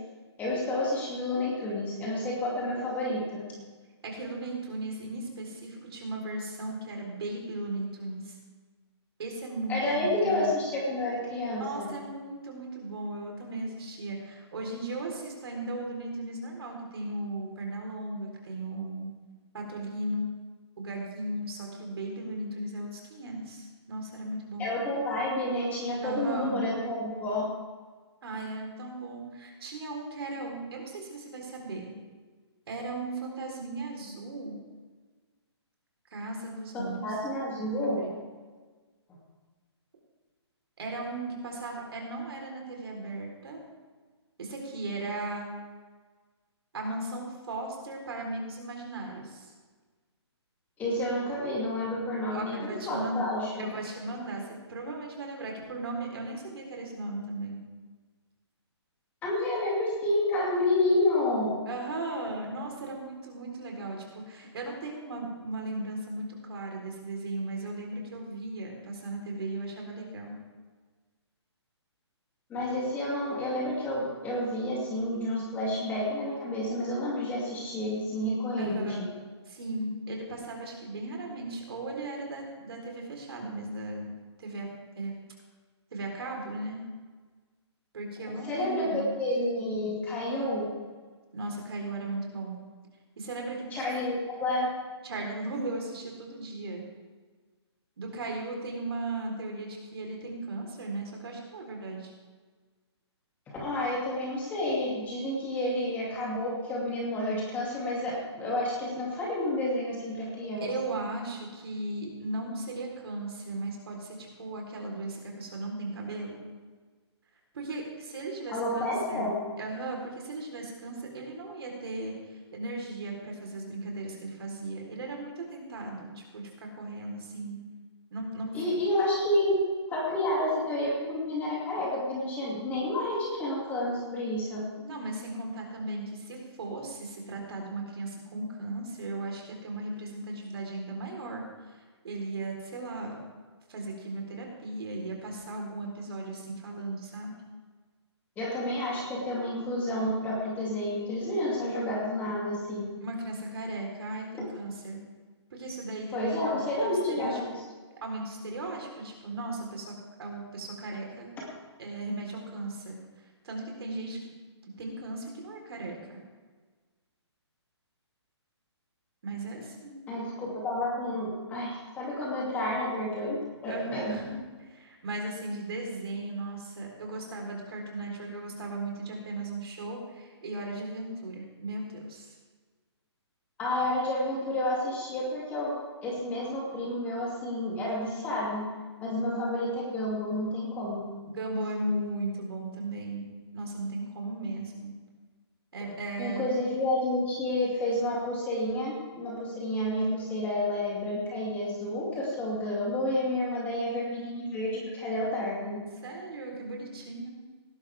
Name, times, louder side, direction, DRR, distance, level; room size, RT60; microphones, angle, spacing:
voice 1, 0.4-3.4 9.7-11.9 24.6-27.4 36.7-38.0 50.8-53.8 59.2-61.5 72.5-78.8 88.4-90.7 93.7-94.7 103.5-110.7 118.5-119.4 128.5-129.5 129.9-134.6 148.4-152.9 156.1-157.5 170.1-174.2 183.6-185.7 186.0-188.7 189.0-191.0 196.2-205.8, left 1 dB, 10° left, -4 dB, 2.4 m, -30 dB
voice 2, 4.0-8.4 9.2-10.5 11.6-19.1 19.5-20.2 20.8-24.7 26.0-26.6 28.2-31.9 32.7-34.6 36.1-37.2 37.8-38.1 40.8-43.6 44.4-45.5 46.7-49.5 52.3-53.2 53.5-57.6 61.7-70.3 78.6-79.1 79.5-84.1 84.4-84.7 85.0-85.1 85.9-86.8 87.9-89.1 91.3-92.6 93.2-93.7 95.0-96.8 98.0-102.1 110.6-116.4 117.5-119.3 119.6-122.2 122.5-127.6 128.1-128.6 134.8-141.4 142.0-143.2 143.7-147.3 153.0-155.0 155.5-156.4 156.8-157.4 158.0-161.3 161.8-163.0 163.4-164.2 164.6-166.2 169.2-170.0 172.2-172.3 173.7-174.4 174.7-182.3 191.3-193.3 193.5-194.9 195.7-196.5 206.0-207.3, right 2 dB, 60° right, 0 dB, 3.9 m, -36 dB
18.0 x 11.5 x 3.5 m, 1.4 s
hypercardioid pair, 165°, 15 cm